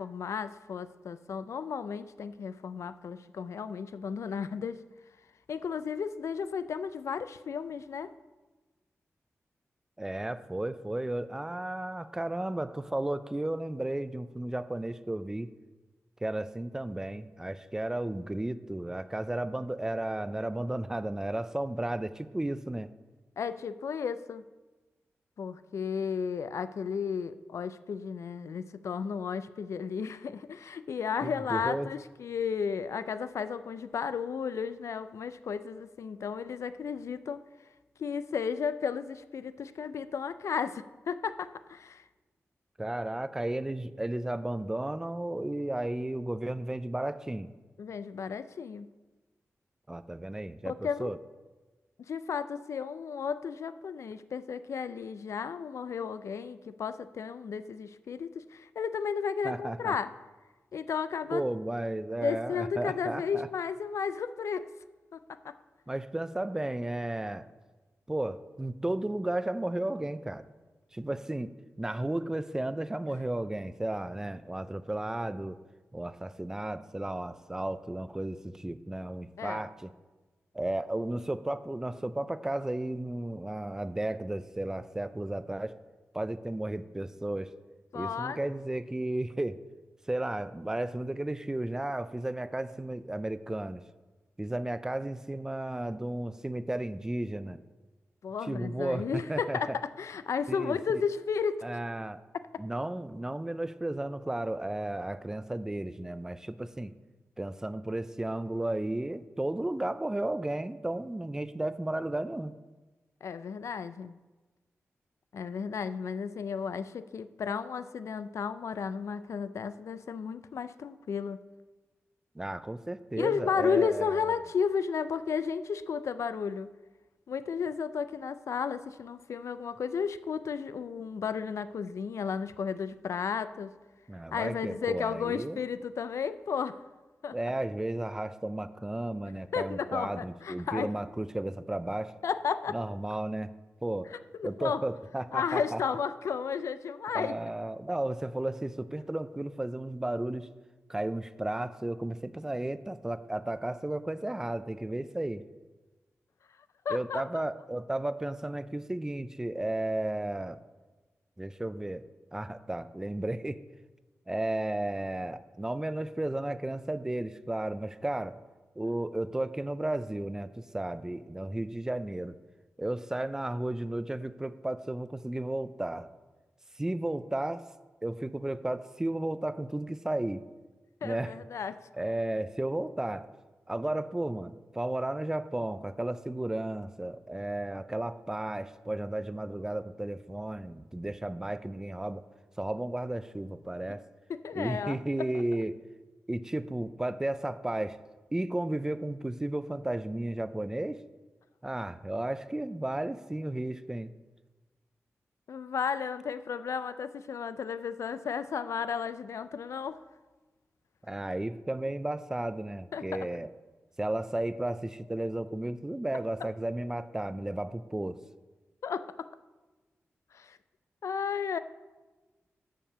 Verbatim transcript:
reformar, se for a situação, normalmente tem que reformar porque elas ficam realmente abandonadas. Inclusive, isso daí já foi tema de vários filmes, né? É, foi, foi. Eu- Ah, caramba, tu falou aqui, eu lembrei de um filme japonês que eu vi, que era assim também. Acho que era O Grito. A casa era, abando... era... não era abandonada, não, era assombrada. É tipo isso, né? É tipo isso, porque aquele hóspede, né? Ele se torna um hóspede ali. E há relatos Doido. que a casa faz alguns barulhos, né? Algumas coisas assim. Então eles acreditam que seja pelos espíritos que habitam a casa. Caraca, aí eles, eles abandonam e aí o governo vende baratinho. Vende baratinho. Ó, tá vendo aí? Já Porque, pensou? de fato, se um outro japonês perceber que ali já morreu alguém que possa ter um desses espíritos, ele também não vai querer comprar. Então acaba Pô, mas descendo cada vez é. mais e mais o preço. Mas pensa bem, é. Pô, em todo lugar já morreu alguém, cara. Tipo assim, na rua que você anda já morreu alguém, sei lá, né? Um atropelado, um assassinato, sei lá, um assalto, uma coisa desse tipo, né? Um É, infarte. É, no seu próprio, na sua própria casa aí, no- há, há décadas, sei lá, séculos atrás, podem ter morrido pessoas. Isso não quer pode. dizer que, sei lá, parece muito aqueles filmes, né? Ah, eu fiz a minha casa em cima, americanos. Fiz a minha casa em cima de um cemitério indígena. Pô, Tipo, mas pô, aí. Aí são se, muitos se, espíritos. é, não, não menosprezando, claro, é, a crença deles, né? Mas, tipo assim, pensando por esse ângulo aí, todo lugar morreu alguém, então ninguém te deve morar em lugar nenhum. É verdade. É verdade, mas assim, eu acho que para um ocidental morar numa casa dessa deve ser muito mais tranquilo. Ah, com E os certeza. barulhos são É, relativos, né? Porque a gente escuta barulho. Muitas vezes eu tô aqui na sala assistindo um filme, alguma coisa, eu escuto um barulho na cozinha, lá no escorredor de pratos. ah, Aí vai vai que, dizer que pô, é algum aí. espírito também? Pô, É, às vezes arrasta uma cama, né? Cai um não, quadro, vira uma ai, cruz de cabeça para baixo. Normal, né? Pô, eu tô. não, arrastar uma cama já é demais. Ah, não, você falou assim, super tranquilo, fazer uns barulhos, cair uns pratos. Eu comecei a pensar, eita, atacar se alguma coisa errada, tem que ver isso aí. Eu tava, eu tava pensando aqui o seguinte, é... deixa eu ver. Ah, tá, lembrei. É... Não menosprezando a crença deles, claro, mas, cara, o... eu tô aqui no Brasil, né? Tu sabe, no Rio de Janeiro. Eu saio na rua de noite e já fico preocupado se eu vou conseguir voltar. Se voltar, eu fico preocupado se eu vou voltar com tudo que sair, É né? verdade. É, se eu voltar. Agora, pô, mano, pra morar no Japão, com aquela segurança, é, aquela paz, tu pode andar de madrugada com o telefone, tu deixa a bike, ninguém rouba, só rouba um guarda-chuva, parece. É. E, e, tipo, pra ter essa paz e conviver com um possível fantasminha japonês, ah, eu acho que vale sim o risco, hein? Vale, não tem problema estar assistindo uma televisão sem essa Samara lá de dentro, não. Aí fica meio embaçado, né? Porque se ela sair pra assistir televisão comigo, tudo bem. Agora, se ela quiser me matar, me levar pro poço. Ai, ai.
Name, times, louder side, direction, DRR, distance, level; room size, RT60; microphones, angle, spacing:
voice 1, 0.0-4.8 5.5-8.1 23.4-24.4 25.4-37.4 38.0-42.0 47.8-48.9 50.7-51.1 52.1-60.1 60.7-61.4 62.2-64.7 65.1-65.5 79.4-79.7 87.9-88.4 98.2-101.6 113.2-114.2 115.3-121.4 123.2-126.7 127.3-133.7 134.3-136.8 137.2-137.4 139.5-140.9 142.2-142.8 144.1-144.8 145.3-147.4 156.9-157.4 181.0-181.8 193.9-194.0 194.3-195.3 205.5-210.0 212.9-213.3 218.8-219.3 220.3-220.6 221.0-221.6, left 6 dB, 80° left, 14 dB, 0.4 m, -33 dB
voice 2, 10.0-15.5 16.2-22.9 31.2-31.9 42.8-47.5 49.9-51.2 59.4-60.0 61.3-63.5 65.9-67.5 68.1-70.4 70.9-75.6 75.9-79.9 80.5-85.8 86.1-87.5 87.9-89.6 90.1-93.8 94.4-97.6 98.4-99.8 100.5-101.0 101.6-102.2 102.6-106.9 107.4-112.5 122.4-124.3 134.1-135.6 137.3-142.2 142.7-143.5 143.8-144.1 144.4-145.8 147.1-150.5 150.9-155.4 156.9-160.6 161.4-162.0 162.3-163.6 164.3-168.4 168.8-172.4 172.8-176.1 176.8-177.6 178.0-180.4 181.0-181.4 182.0-183.3 183.7-192.3 192.6-194.0 194.5-195.7 196.3-198.0 198.3-201.0 201.6-204.1 211.0-213.5 214.0-218.2, right 1 dB, 10° right, 13 dB, 0.3 m, -33 dB
6.7 x 5.5 x 7.2 m, 1.2 s
wide cardioid pair, 125°, 5 cm